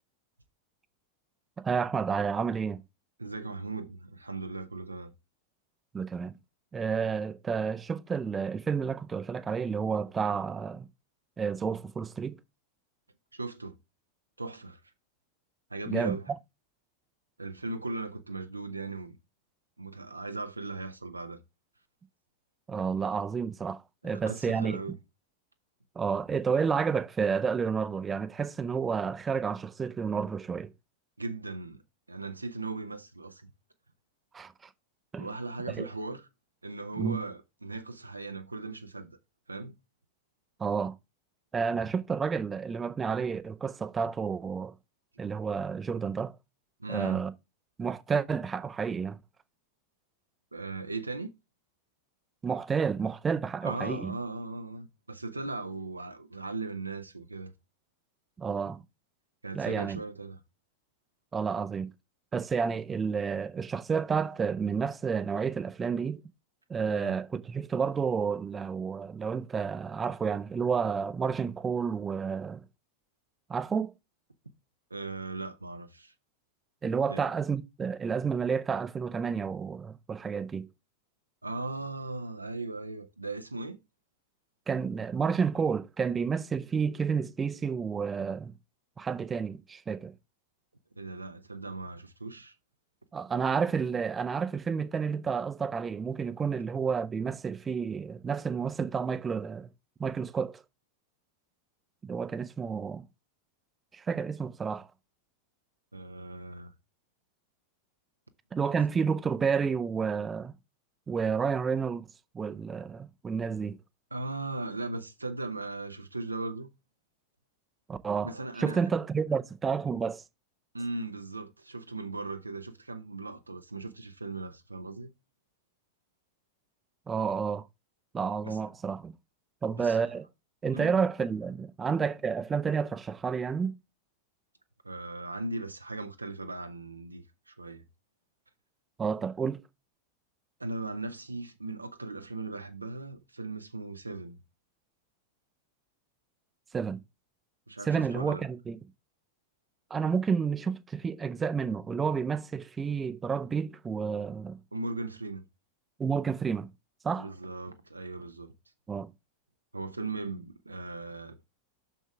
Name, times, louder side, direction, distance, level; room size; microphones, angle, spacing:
voice 1, 1.6-2.8 5.9-6.3 6.7-10.9 11.4-12.4 15.9-16.2 22.7-24.8 26.0-30.7 34.3-34.7 35.1-35.3 35.8-35.9 37.0-37.2 40.6-41.0 41.5-44.7 45.2-46.4 46.9-47.3 47.8-49.2 52.4-54.1 58.4-58.8 59.5-60.0 61.3-61.9 62.3-66.2 66.7-72.6 73.5-73.9 76.8-80.7 84.7-88.5 89.0-90.1 93.1-99.7 100.0-100.6 102.0-103.0 103.9-104.9 108.5-110.5 111.1-112.1 112.3-113.8 117.9-120.2 127.1-127.7 128.1-129.1 129.6-130.3 130.6-133.7 139.0-139.6 146.7-147.0 147.9-148.8 149.9-154.6 156.0-156.7 157.0-157.3 158.9-159.1, right 6 dB, 20° right, 0.5 m, -30 dB
voice 2, 3.2-5.1 13.3-13.8 14.4-14.8 15.7-16.3 17.4-19.2 19.8-21.4 24.0-25.0 31.2-31.8 32.1-33.5 35.2-36.3 36.6-39.2 39.5-39.7 46.8-47.3 50.5-51.3 53.6-57.5 59.4-60.4 66.9-67.2 74.9-76.1 77.1-77.3 81.4-83.8 91.0-92.5 105.9-106.7 114.1-116.7 118.2-118.9 120.7-125.1 128.4-128.6 129.7-130.0 130.7-131.0 134.8-137.8 140.6-144.4 147.7-148.4 154.7-155.5 157.2-158.5 159.7-161.4, right 3 dB, 80° right, 0.7 m, -38 dB
6.6 x 6.4 x 3.4 m
figure-of-eight pair, 90°, 0 cm